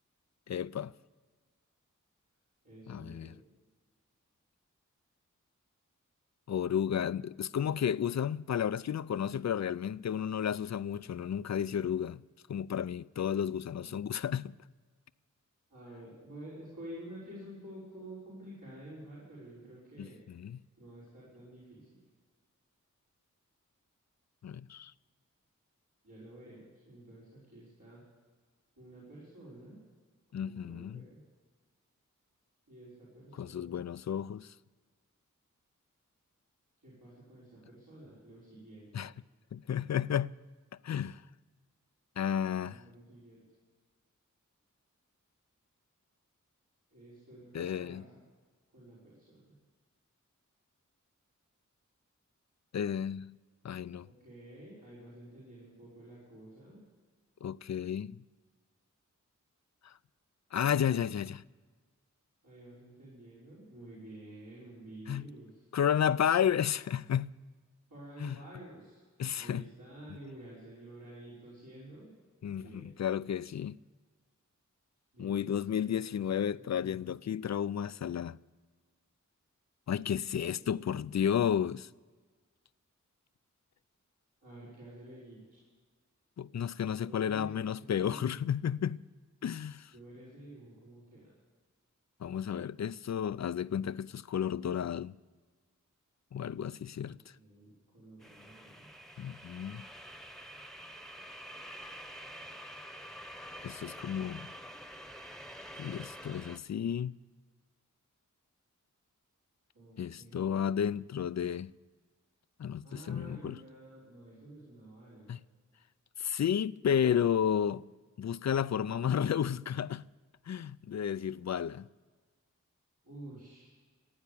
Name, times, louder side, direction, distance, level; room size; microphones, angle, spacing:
voice 1, 0.5-0.9 2.9-3.4 6.5-12.2 12.5-14.5 20.0-20.6 24.4-24.9 30.3-31.0 33.3-34.5 38.9-39.1 39.5-40.3 40.8-41.2 42.2-42.8 47.5-48.0 52.7-53.4 53.6-54.1 57.4-58.2 59.8-59.9 60.5-61.4 65.1-65.3 65.7-67.4 68.2-68.4 69.2-69.6 72.4-73.8 75.2-78.4 79.9-81.9 86.4-89.0 89.4-89.9 92.2-95.2 96.3-97.2 99.2-99.9 103.6-104.5 105.8-107.1 110.0-111.7 112.6-113.6 115.3-115.4 116.2-117.9 118.2-120.0 120.5-121.9, left 8 dB, 60° left, 0.4 m, -32 dB
voice 2, 2.6-3.4 13.8-14.0 15.7-20.2 20.8-22.0 26.0-28.0 28.8-29.8 30.4-31.2 32.7-33.8 36.8-39.1 42.7-43.4 46.9-48.2 48.7-49.6 54.0-56.8 62.4-65.6 67.9-69.0 69.4-72.1 72.6-72.9 75.1-76.6 84.4-85.4 87.0-88.4 89.9-91.3 97.0-98.9 109.7-110.6 112.8-115.3 123.0-123.8, right 1 dB, 80° right, 5.8 m, -50 dB
sound 1, 98.2-106.6, equal, ahead, 1.0 m, -47 dB
16.5 x 9.5 x 8.5 m
wide cardioid pair, 45°, 31 cm